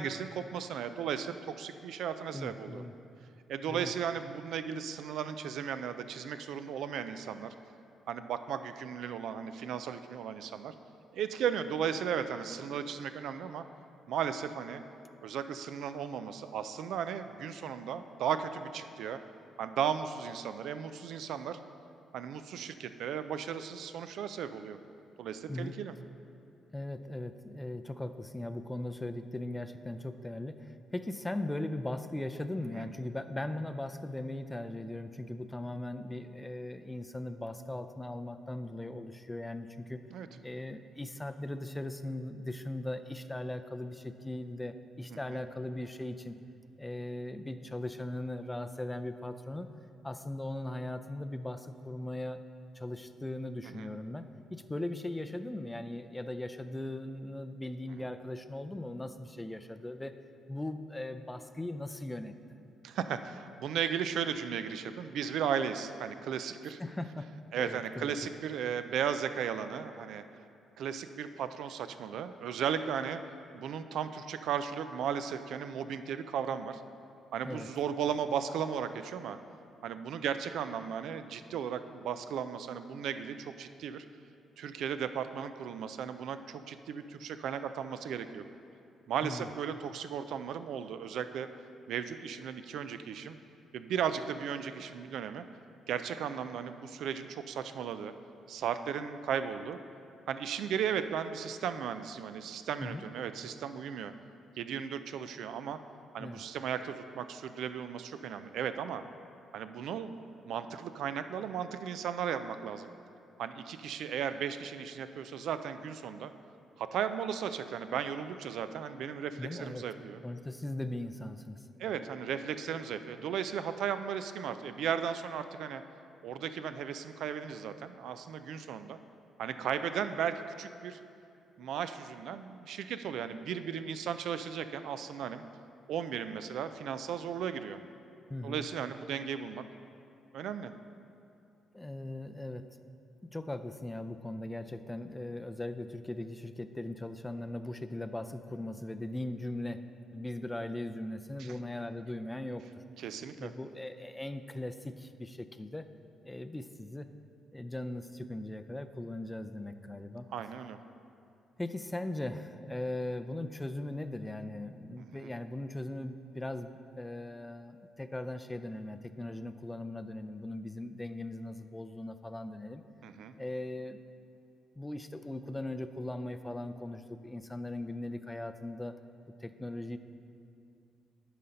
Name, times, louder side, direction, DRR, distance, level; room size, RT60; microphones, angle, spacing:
voice 1, 0.0-2.8 3.5-7.5 8.1-10.7 11.1-13.6 14.1-14.8 15.2-19.2 19.6-21.6 22.1-24.8 25.2-25.9 32.8-32.9 40.1-40.3 45.1-45.4 53.6-53.9 62.8-66.8 67.5-70.2 70.8-73.2 73.5-76.8 77.3-79.4 79.8-84.0 84.6-88.5 89.1-91.5 91.9-93.4 93.7-95.4 95.9-98.1 98.5-99.8 100.3-104.1 104.6-105.8 106.1-109.0 109.5-110.2 110.5-112.9 113.4-116.3 116.8-120.2 121.8-125.8 126.2-129.0 129.4-131.0 131.6-135.4 135.9-137.8 138.4-139.6 140.3-140.7 151.4-151.5 153.0-153.5 160.3-160.8 165.0-165.3 173.0-173.3, right 8 dB, 75° right, 10 dB, 0.3 m, -36 dB
voice 2, 2.3-3.0 3.7-3.9 25.5-25.8 26.7-40.0 40.4-46.4 46.8-49.7 50.0-52.5 52.7-60.2 60.5-62.4 66.8-68.1 77.4-77.7 89.2-89.5 102.8-103.0 106.2-106.5 119.4-119.9 120.2-121.7 138.3-138.6 141.7-142.8 143.2-152.8 153.4-155.9 156.2-157.1 157.5-160.3 161.6-172.8 173.4-174.0 174.8-179.0 179.4-180.0, left 1 dB, 10° left, 9 dB, 0.4 m, -39 dB
11.0 x 4.1 x 5.2 m, 2.5 s
cardioid pair, 90°, 0 cm